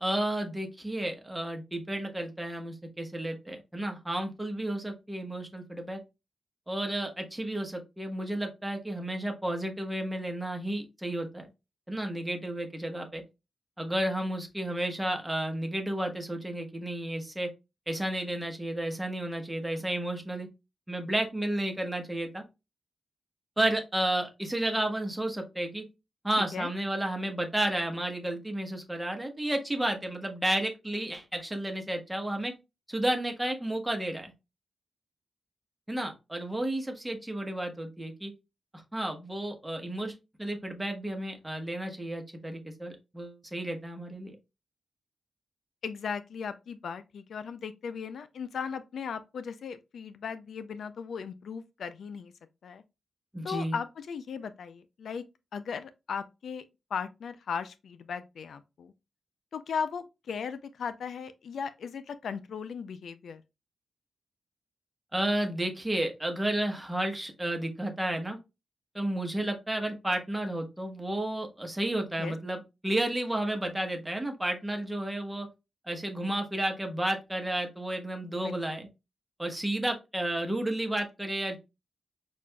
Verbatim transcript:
अ, देखिए अ, डिपेंड करता है हम उसे कैसे लेते हैं, है ना? हार्मफुल भी हो सकती है इमोशनल फीडबैक और अ, अच्छी भी हो सकती है। मुझे लगता है कि हमेशा पॉज़िटिव वे में लेना ही सही होता है, है ना? नेगेटिव वे की जगह पे। अगर हम उसकी हमेशा अ, नेगेटिव बातें सोचेंगे कि नहीं ये इससे ऐसा नहीं लेना चाहिए था, ऐसा नहीं होना चाहिए था, ऐसा इमोशनली हमें ब्लैकमेल नहीं करना चाहिए था। पर अ, इसी जगह अपन सोच सकते हैं कि हाँ, ठीक है। सामने वाला हमें बता रहा है, हमारी गलती महसूस करा रहा है, तो ये अच्छी बात है। मतलब डायरेक्टली एक्शन लेने से अच्छा वो हमें सुधारने का एक मौका दे रहा है। है ना? और वो ही सबसे अच्छी बड़ी बात होती है कि हाँ, वो अ, इमोशनली फीडबैक भी हमें अ, लेना चाहिए अच्छे तरीके से और वो सही रहता है हमारे लिए। एग्ज़ैक्टली आपकी बात ठीक है और हम देखते भी हैं ना, इंसान अपने आप को जैसे फ़ीडबैक दिए बिना तो वो इम्प्रूव कर ही नहीं सकता है। तो जी। आप मुझे ये बताइए लाइक अगर आपके पार्टनर हार्श फ़ीडबैक दें आपको, तो क्या वो केयर दिखाता है या is it a controlling behaviour? अ, देखिए अगर हर्ष अ, दिखाता है ना, तो मुझे लगता है अगर पार्टनर हो तो वो अ, सही होता है। यस। मतलब क्लियरली वो हमें बता देता है ना, पार्टनर जो है वो ऐसे घुमा-फिरा के बात कर रहा है तो वो एकदम दोगला बिल्कुल। है। और सीधा अ, रूडली बात करे या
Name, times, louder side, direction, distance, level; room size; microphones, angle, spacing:
voice 1, 0.0-6.0 6.7-11.5 11.9-13.2 13.8-17.5 17.9-20.5 20.9-22.4 23.6-25.8 26.2-32.5 32.9-34.3 35.9-38.3 38.7-40.1 40.4-44.4 53.3-53.8 65.1-68.4 68.9-75.5 75.9-78.9 79.4-81.6, right 1 dB, 10° right, 1.0 m, -32 dB
voice 2, 45.8-52.3 52.6-52.8 53.4-55.2 55.5-56.6 56.9-58.9 59.5-63.4 72.2-72.3 78.4-78.8, left 6 dB, 80° left, 0.4 m, -37 dB
6.2 x 2.5 x 2.2 m
wide cardioid pair, 100°, 0 cm